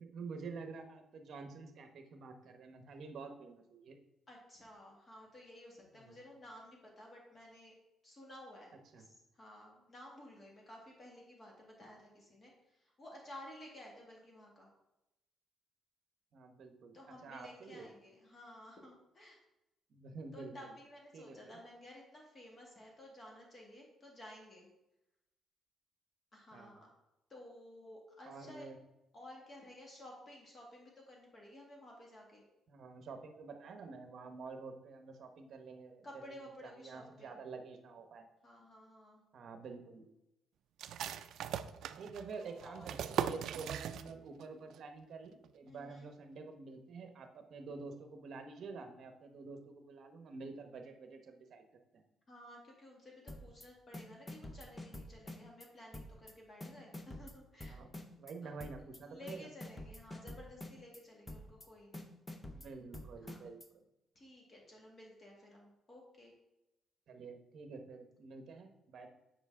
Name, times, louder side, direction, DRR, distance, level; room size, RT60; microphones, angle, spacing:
voice 1, 0.0-4.0 5.9-6.2 8.9-9.0 16.3-17.9 19.9-20.7 21.1-21.4 26.5-26.8 28.3-28.8 32.7-38.3 39.3-40.1 42.0-51.6 51.9-52.0 57.7-57.9 58.2-59.5 62.5-63.8 67.1-69.1, right 4 dB, 55° right, 5 dB, 0.9 m, -48 dB
voice 2, 4.3-7.7 8.0-14.7 16.9-19.4 20.3-24.7 26.3-26.9 27.3-28.7 29.1-32.4 36.0-37.4 38.4-39.2 42.6-43.5 44.1-44.3 45.6-46.1 52.3-57.8 58.4-58.5 59.0-62.0 63.2-63.4 64.2-66.3, left 1 dB, 30° left, -1 dB, 2.0 m, -54 dB
sound 1, 40.8-44.4 44.7-44.8 45.2-45.7, right 9 dB, 70° right, 0.3 m, -40 dB
sound 2, 53.3-53.7 53.9-55.7 55.9-56.3 56.6-58.3 58.6-59.0 59.3-61.0 61.3-61.7 61.9-63.7, left 1 dB, 10° left, 0.6 m, -47 dB
8.0 x 5.1 x 3.7 m, 0.91 s
cardioid pair, 135°, 0 cm